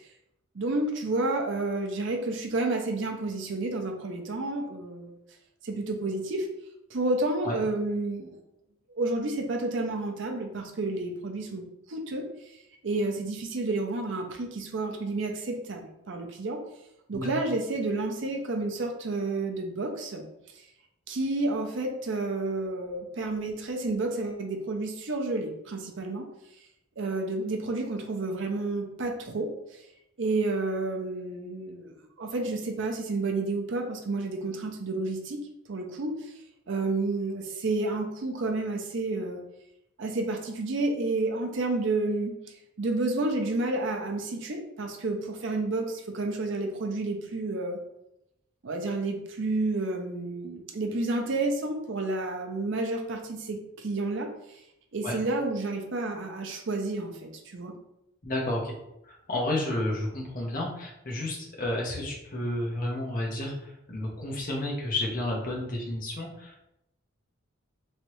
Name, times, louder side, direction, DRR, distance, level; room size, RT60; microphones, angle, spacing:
voice 1, 0.5-5.2 5.6-6.5 6.9-8.3 9.0-11.6 11.9-12.2 12.8-16.6 17.1-20.2 21.1-26.3 27.0-29.5 30.2-35.4 35.7-36.3 36.7-39.4 40.0-42.3 42.8-47.8 48.6-54.3 54.9-57.7, right 2 dB, 60° right, 3 dB, 0.6 m, -30 dB
voice 2, 58.2-58.7 59.0-66.7, left 1 dB, 40° left, -2 dB, 0.8 m, -31 dB
3.2 x 2.8 x 3.0 m, 0.83 s
head